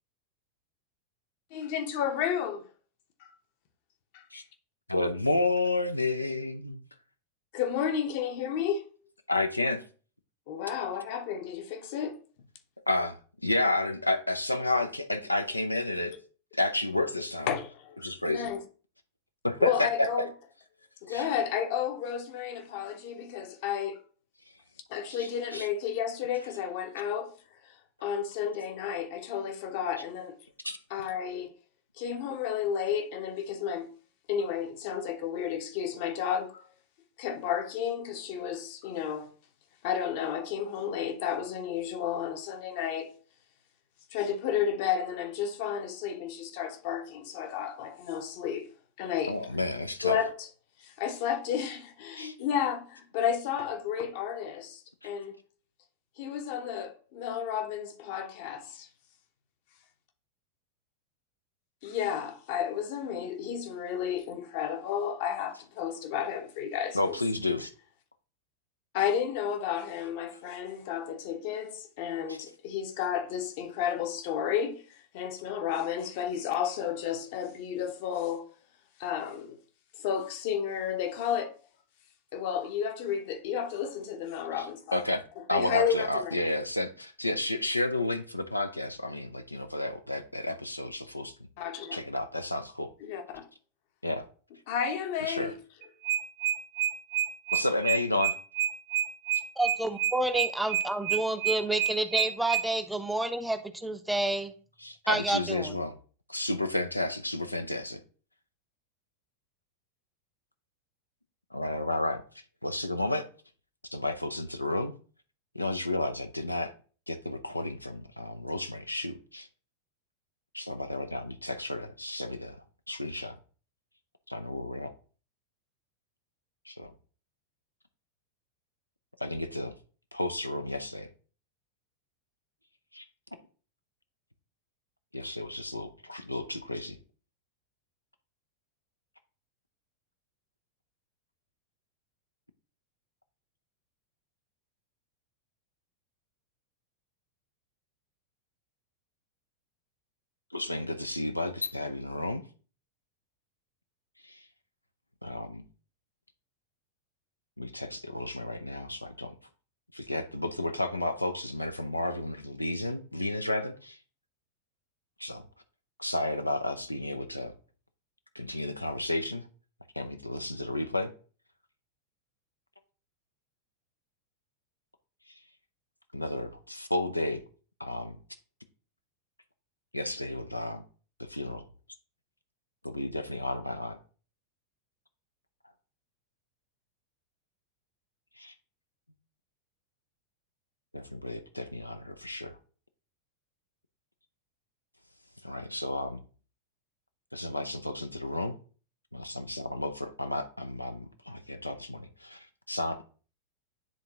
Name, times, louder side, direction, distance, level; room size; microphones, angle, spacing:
voice 1, 1.5-2.7 3.2-3.3 4.1-4.4 7.5-8.9 10.5-12.2 17.5-18.0 18.3-18.6 19.6-20.3 21.0-24.0 24.9-27.3 27.6-30.4 30.9-31.5 32.0-33.9 34.3-36.7 37.2-39.3 39.8-43.2 44.1-48.7 49.0-49.4 50.0-50.5 50.8-55.3 56.2-58.9 61.8-67.2 68.9-74.8 75.1-78.5 79.0-79.6 80.0-81.5 82.3-85.0 85.4-86.5 91.6-92.0 93.0-93.5 94.7-95.5, left 8 dB, 50° left, 0.9 m, -32 dB
voice 2, 4.9-6.8 9.3-9.8 12.9-13.2 13.4-16.1 16.5-17.5 18.0-18.5 19.4-20.1 21.1-21.2 25.1-25.7 30.6-30.8 49.3-50.2 52.2-52.3 66.9-67.7 72.3-72.4 84.6-84.7 84.9-85.2 85.5-91.3 91.9-92.9 94.0-94.2 95.3-95.5 97.5-98.3 104.8-105.9 106.3-108.0 111.5-112.2 112.6-113.3 113.9-114.9 115.5-116.7 117.1-119.5 120.5-122.6 122.9-123.4 124.3-124.9 126.7-126.9 129.2-129.7 130.1-131.1 132.9-133.0 135.1-137.0 150.5-152.4 154.2-154.4 155.2-155.6 157.6-159.3 159.9-164.0 165.2-165.4 166.0-167.5 168.3-169.4 170.0-171.1 176.1-177.4 177.8-178.2 179.9-180.8 181.2-181.6 182.8-184.0 188.4-188.5 190.9-192.6 195.4-196.2 197.3-198.6 199.1-203.0, left 2 dB, 85° left, 0.5 m, -31 dB
sound 1, 95.8-102.6, right 11 dB, 45° right, 0.6 m, -28 dB
voice 3, 99.6-104.5 105.1-105.8, right 1 dB, 5° right, 0.6 m, -29 dB
10.0 x 3.6 x 2.9 m
figure-of-eight pair, 90°, 0 cm